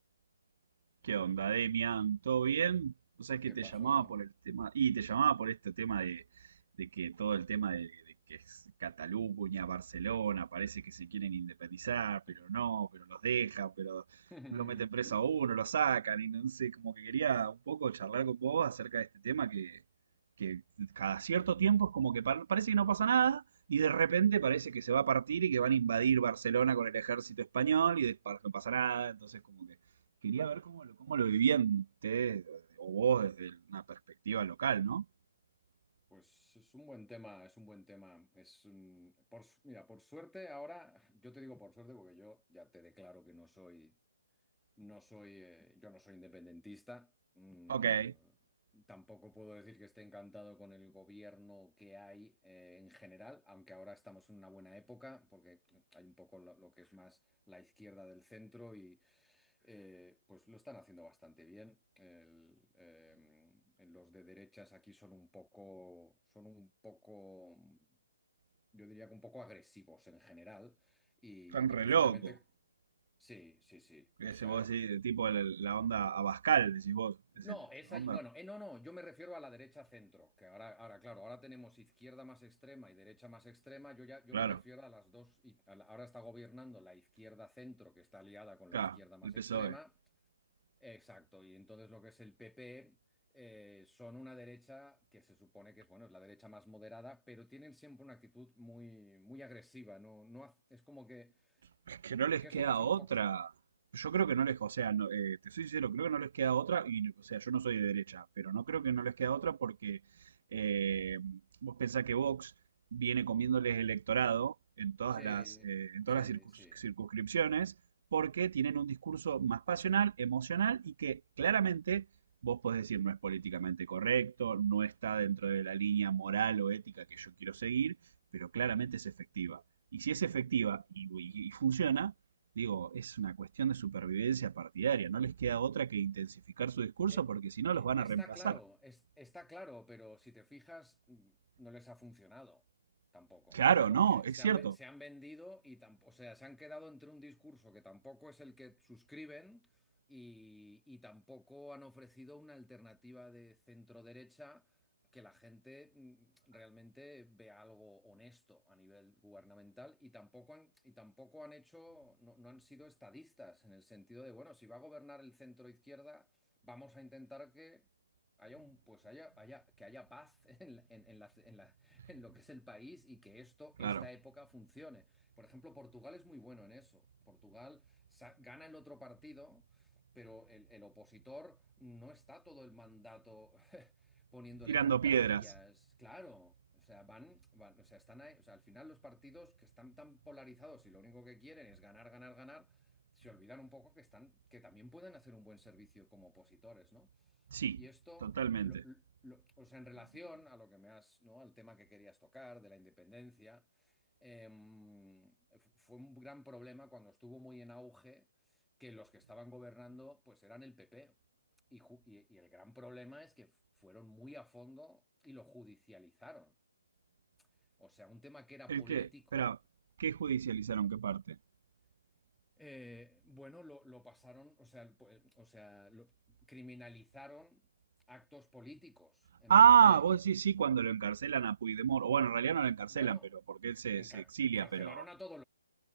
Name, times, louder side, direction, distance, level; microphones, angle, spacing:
voice 1, 1.0-2.9 3.2-8.0 8.3-14.2 14.5-19.8 20.4-23.4 23.7-29.7 30.2-34.0 34.3-35.0 47.7-48.1 71.5-72.3 74.2-77.4 77.9-78.2 84.3-84.6 88.7-89.0 89.2-89.7 101.9-103.5 103.9-112.5 112.9-116.4 116.7-117.7 118.1-122.0 122.4-128.0 128.3-129.6 129.9-132.1 132.6-138.6 143.5-144.7 173.8-174.1 184.7-185.4 197.5-197.8 198.2-198.8 218.7-219.6 220.0-221.4 229.5-233.2 233.5-235.0, right 8 dB, 50° right, 0.5 m, -32 dB
voice 2, 3.5-4.1 12.3-12.4 14.3-15.3 36.1-44.0 44.8-48.1 48.7-57.2 57.5-68.0 68.7-72.4 73.2-74.7 77.3-89.9 90.8-93.0 93.3-101.6 102.4-103.1 115.1-115.7 116.1-116.9 128.6-128.9 137.1-137.3 137.7-142.6 143.1-143.6 143.9-149.7 150.1-154.7 155.1-166.3 166.6-167.9 168.4-179.9 180.2-192.7 193.2-197.1 197.8-203.9 204.2-208.3 208.8-211.1 211.7-216.5 217.8-219.5 222.6-227.6 228.1-230.0 232.9-233.3 233.9-235.4, left 1 dB, ahead, 2.0 m, -54 dB
figure-of-eight pair, 135°, 0 cm